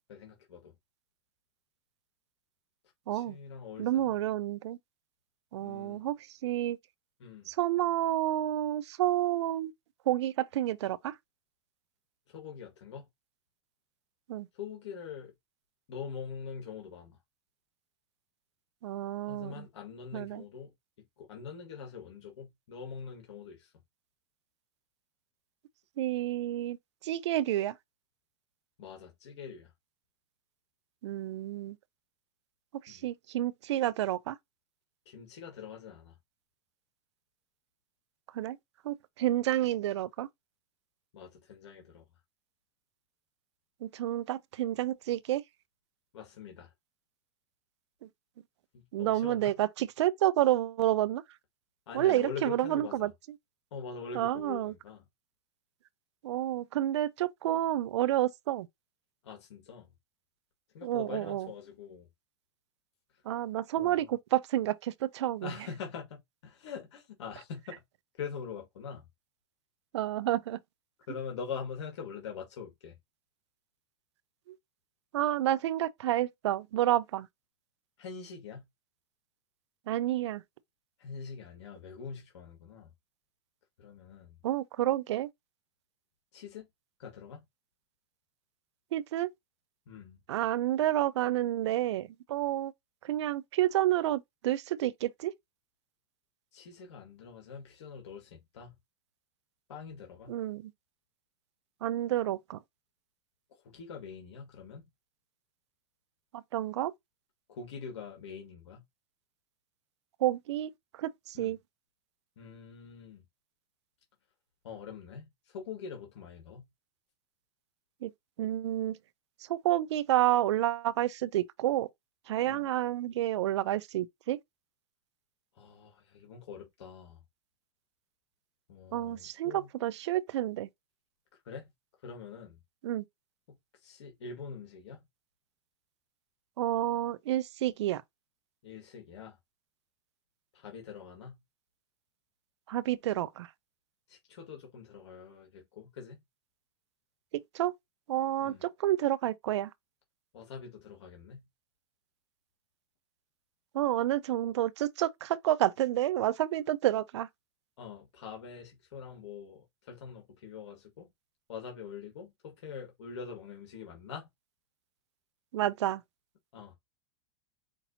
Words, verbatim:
잘 생각해봐도. 어, 구찌랑 너무 얼싸. 어려운데. 어, 음, 혹시 음. 소머, 소, 고기 같은 게 들어가? 소고기 같은 거? 응. 소고기를 넣어 먹는 경우도 많아. 어, 하지만 안 넣는 그래. 경우도 있고, 안 넣는 게 사실 원조고, 넣어 먹는 경우도 있어. 혹시 찌개류야? 맞아, 찌개류야. 음, 음. 혹시 김치가 들어가? 김치가 들어가진 않아. 그래? 혹- 된장이 들어가? 맞아, 된장이 들어가. 정답 된장찌개? 맞습니다. 너무 너무 쉬웠나? 내가 직설적으로 물어봤나? 아니, 원래 아니, 원래 이렇게 그렇게 하는 게 물어보는 거 맞아. 맞지? 어, 맞아, 원래 그렇게 아, 물어보니까. 어, 근데 조금 어려웠어. 아, 진짜? 어, 생각보다 빨리 어, 어. 맞춰가지고. 아, 나 소머리 어. 국밥 생각했어, 처음에. 아, 그래서 물어봤구나. 어. 그러면 너가 한번 생각해 볼래? 내가 맞춰볼게. 아, 나 생각 다 했어. 물어봐. 한식이야? 아니야. 한식이 아니야. 외국 음식 좋아하는구나. 그러면은 어, 그러게. 치즈가 들어가? 치즈? 음. 아, 안 들어가는데, 뭐, 그냥 퓨전으로 넣을 수도 있겠지? 치즈가 안 들어가지만 퓨전으로 넣을 수 있다. 빵이 들어가? 음, 안 들어가. 고기가 메인이야? 그러면 어떤 거? 고기류가 메인인 거야? 고기? 음. 그치. 음. 어, 어렵네. 소고기를 보통 많이 넣어. 이- 음, 소고기가 올라갈 수도 있고, 음. 다양하게 올라갈 수 있지? 아, 야, 이번 거 어렵다. 어, 어, 소 생각보다 쉬울 텐데. 그래? 그러면은 음, 혹시 일본 음식이야? 어, 일식이야. 일식이야? 밥이 들어가나? 밥이 들어가. 식초도 조금 들어가겠고, 그지? 식초? 어, 음. 조금 들어갈 거야. 와사비도 들어가겠네? 어, 어느 정도 추측할 것 같은데? 와사비도 들어가. 어, 밥에 식초랑 뭐 설탕 넣고 비벼가지고 와사비 올리고 토핑을 올려서 먹는 음식이 맞나? 맞아. 어,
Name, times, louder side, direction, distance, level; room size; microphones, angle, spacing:
voice 1, 0.1-0.7 3.1-4.2 5.6-6.0 7.2-7.5 12.3-13.1 14.5-15.3 15.9-17.2 19.3-20.7 21.2-23.7 28.8-29.7 32.9-33.1 35.1-36.2 41.1-42.1 46.1-46.7 48.7-49.5 51.9-53.1 53.7-55.0 59.2-59.9 60.7-62.1 63.8-64.1 65.4-67.8 68.2-69.1 71.1-73.0 78.0-78.6 81.0-82.9 83.8-84.4 86.3-86.7 87.0-87.4 89.9-90.2 96.5-98.7 99.7-100.3 103.5-104.9 107.5-108.8 111.3-111.6 112.4-113.2 114.6-116.6 122.4-122.7 125.5-127.2 128.7-129.7 131.5-131.7 132.0-132.6 133.7-135.0 138.6-139.4 140.5-141.4 144.1-146.2 148.4-148.6 150.3-151.4 157.8-161.1 161.5-164.3 166.5-166.8, left 6 dB, 80° left, 1.8 m, -44 dB
voice 2, 3.1-3.4 3.8-4.8 5.5-6.8 7.5-9.7 10.1-11.2 14.3-14.5 18.8-19.7 20.1-20.4 26.0-26.8 27.0-27.8 31.0-31.8 32.8-34.4 38.3-38.6 38.8-40.3 43.8-45.4 48.0-48.1 48.9-51.2 51.9-53.1 54.1-54.7 56.2-58.7 60.8-61.5 63.3-65.5 69.9-70.6 74.5-74.6 75.1-77.3 79.9-80.4 84.4-85.3 88.9-89.3 90.3-92.7 93.0-95.3 100.3-100.7 101.8-102.6 106.3-106.9 110.2-111.6 118.0-118.1 118.4-119.0 119.5-121.9 122.3-124.4 128.9-130.7 132.8-133.0 136.6-138.0 142.7-143.5 147.3-147.7 148.1-149.7 153.7-157.3 165.5-166.0, right 13 dB, 85° right, 0.4 m, -29 dB
5.8 x 2.8 x 2.7 m
supercardioid pair, 140°, 14 cm